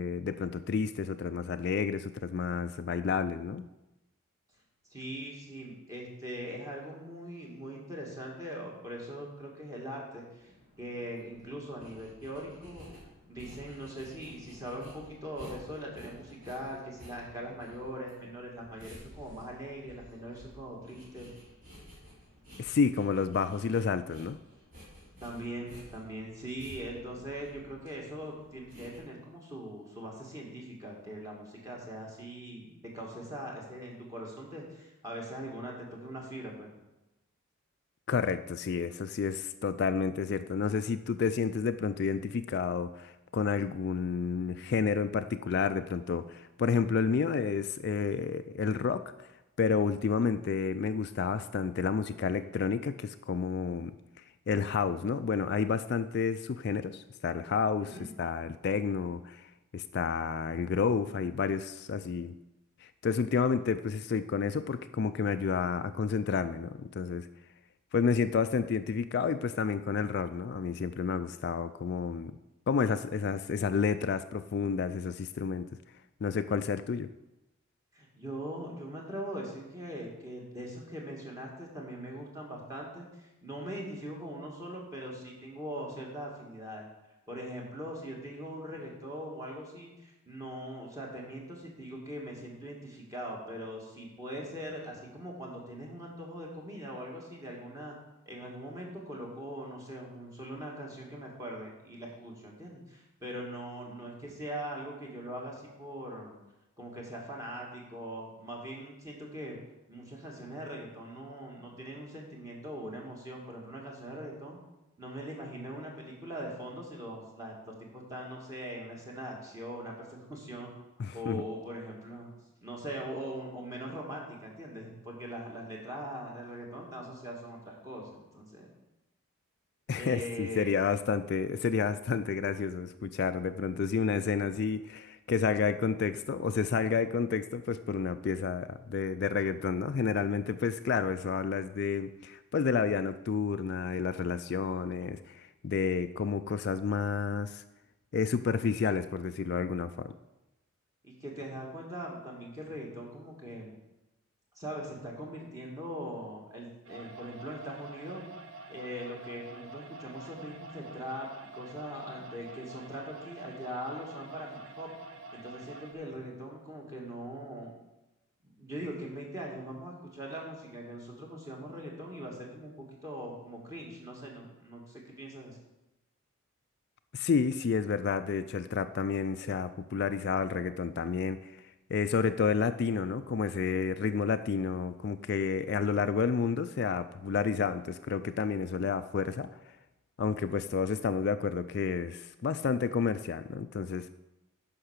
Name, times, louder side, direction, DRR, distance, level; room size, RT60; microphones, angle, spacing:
voice 1, 0.0-3.7 22.6-24.4 38.1-49.3 49.6-53.9 54.5-59.5 59.7-62.4 62.8-67.3 67.9-72.3 72.7-75.7 76.2-77.1 121.0-121.4 129.9-147.6 148.1-150.1 177.1-181.4 181.9-189.5 190.2-194.1, left 5 dB, 55° left, 11 dB, 0.3 m, -30 dB
voice 2, 4.9-10.5 10.8-12.9 13.3-21.3 25.2-36.7 57.8-58.1 77.9-86.9 87.3-97.9 98.3-106.4 106.8-109.6 109.9-114.6 115.0-120.7 121.0-122.3 122.6-128.7 130.0-130.7 151.0-153.8 154.6-158.3 158.7-164.9 165.3-167.7 168.4-175.6, equal, 15° right, -2 dB, 2.2 m, -41 dB
sound 1, 10.4-29.0, equal, 40° right, 3.7 m, -53 dB
sound 2, 156.8-165.9, right 3 dB, 85° right, 0.9 m, -47 dB
10.0 x 5.8 x 6.5 m, 0.97 s
head